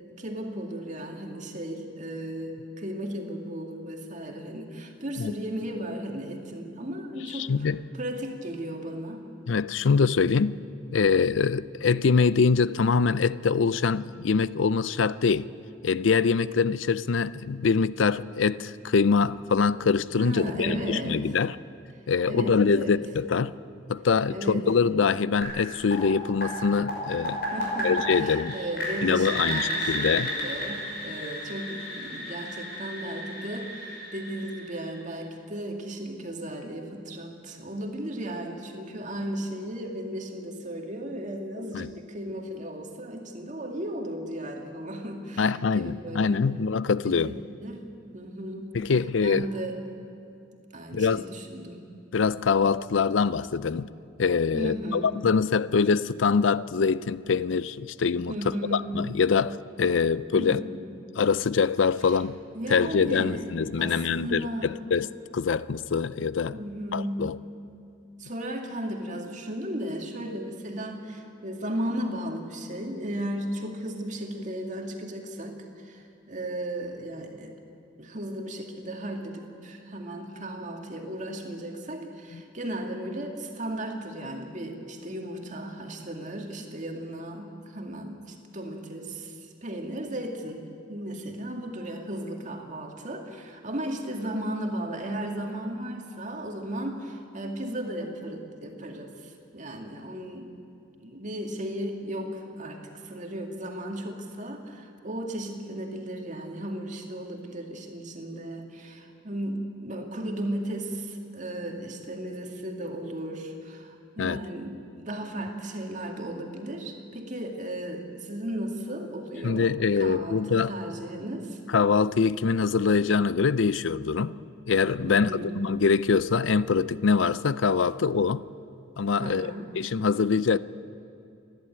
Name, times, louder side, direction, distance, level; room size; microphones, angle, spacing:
voice 1, 0.1-7.5 7.9-9.3 20.2-21.2 22.2-23.0 24.3-24.7 27.5-46.4 47.0-47.9 48.1-48.8 49.2-49.8 50.5-51.8 54.5-55.2 58.3-59.0 60.3-60.9 62.0-62.2 62.5-63.5 63.8-64.8 66.5-67.3 68.2-77.6 78.0-90.6 90.9-100.6 101.0-121.6 125.0-125.7 129.2-129.8, right 1 dB, 40° right, 2.2 m, -35 dB
voice 2, 7.3-7.8 9.5-10.6 10.9-15.5 15.8-21.6 22.1-23.5 23.9-27.4 27.8-28.6 29.0-30.3 41.7-41.9 45.4-47.4 48.7-49.5 50.9-51.3 52.1-53.9 54.2-58.3 58.7-60.6 61.2-62.4 62.7-66.6 66.9-67.4 114.2-114.4 119.4-120.7 121.7-124.3 124.7-128.4 129.0-130.6, left 5 dB, 75° left, 0.5 m, -24 dB
sound 1, 25.4-35.2, equal, 50° left, 5.6 m, -33 dB
29.5 x 11.5 x 8.8 m
head